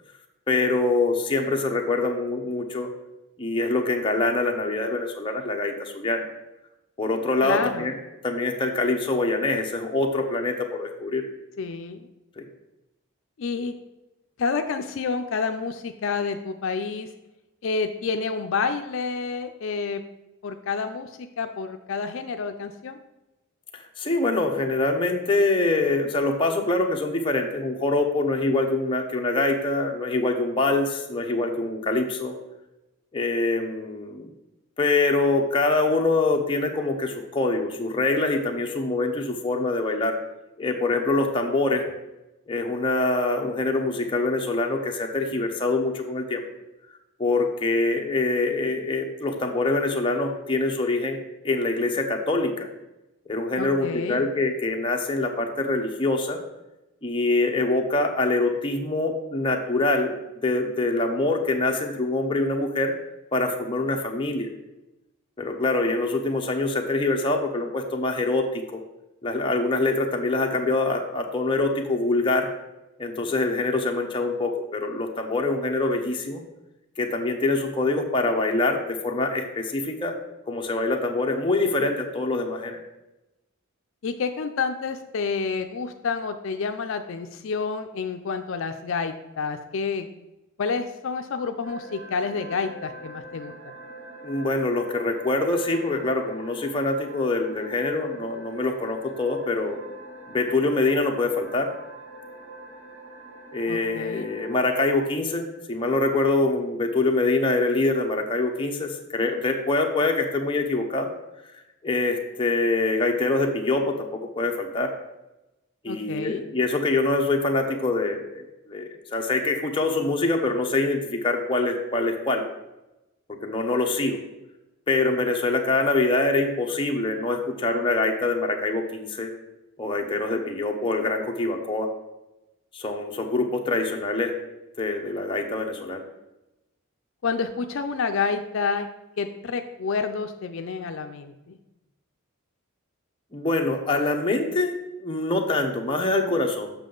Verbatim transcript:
pero siempre se recuerda mu- mucho y es lo que engalana las navidades venezolanas, la gaita zuliana. Por otro lado, Claro, también, también está el calipso guayanés, ese es otro planeta por descubrir. sí. Sí. Y cada canción, cada música de tu país, eh, ¿tiene un baile, eh, por cada música, por cada género de canción? Sí, bueno, generalmente, o sea, los pasos, claro que son diferentes. Un joropo no es igual que una, que una gaita, no es igual que un vals, no es igual que un calipso. em, pero cada uno tiene como que sus códigos, sus reglas y también su momento y su forma de bailar. Eh, por ejemplo, los tambores es una, un género musical venezolano que se ha tergiversado mucho con el tiempo, porque eh, eh, eh, los tambores venezolanos tienen su origen en la Iglesia Católica. Era un género Okey, musical que, que nace en la parte religiosa y evoca al erotismo natural de- del amor que nace entre un hombre y una mujer para formar una familia. Pero claro, y en los últimos años se ha tergiversado porque lo han puesto más erótico. Las- algunas letras también las ha cambiado a, a tono erótico vulgar, entonces el género se ha manchado un poco. Pero los tambores es un género bellísimo que también tiene sus códigos para bailar de forma específica, como se baila tambores, muy diferente a todos los demás géneros. ¿y qué cantantes te gustan o te llaman la atención en cuanto a las gaitas? ¿Qué cuáles son esos grupos musicales de gaitas que más te gustan? Bueno, los que recuerdo sí, porque claro, como no soy fanático del, del género, no, no me los conozco todos, pero Betulio Medina no puede faltar. Okey, Eh, Maracaibo quince, si mal no recuerdo, Betulio Medina era el líder de Maracaibo quince, creo, te- puede, puede que esté muy equivocado. Este, Gaiteros de Pillopo tampoco puede faltar. Y, okey. y eso que yo no soy fanático de, de- o sea, sé que he escuchado su música, pero no sé identificar cuál es cuál, es cuál, porque no, no lo sigo. Pero en Venezuela cada Navidad era imposible no escuchar una gaita de Maracaibo quince o Gaiteros de Pillopo o el Gran Coquibacoa. Son, son grupos tradicionales de, de la gaita venezolana. Cuando escuchas una gaita, ¿qué recuerdos te vienen a la mente? Bueno, a la mente no tanto, más al corazón.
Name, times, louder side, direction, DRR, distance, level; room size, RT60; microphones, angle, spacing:
voice 1, 0.5-2.9 3.4-6.2 7.0-7.9 8.2-11.3 12.4-12.5 23.7-32.3 33.1-34.3 34.8-40.2 40.6-41.8 42.5-46.4 47.2-51.2 51.4-52.7 53.3-56.4 57.0-60.1 60.4-62.9 63.3-64.5 65.4-68.8 69.2-72.5 73.0-76.4 77.0-80.1 80.5-82.8 94.2-99.8 100.3-101.7 103.5-111.1 111.8-114.9 115.8-122.4 123.3-124.2 124.9-129.3 129.8-131.9 132.7-134.3 134.8-136.0 143.3-144.7 145.0-146.7, left 2 dB, 25° left, 2 dB, 0.7 m, -24 dB
voice 2, 7.4-7.9 11.6-12.1 13.4-13.7 14.4-17.1 17.6-20.0 20.4-23.0 53.6-54.3 84.0-90.1 90.6-93.5 103.7-104.3 115.9-116.4 137.2-138.9 139.2-141.6, left 5 dB, 65° left, 7 dB, 0.4 m, -29 dB
sound 1, 91.6-105.1, right 2 dB, 75° right, 1.8 m, -44 dB
7.2 x 5.9 x 3.9 m, 0.98 s
head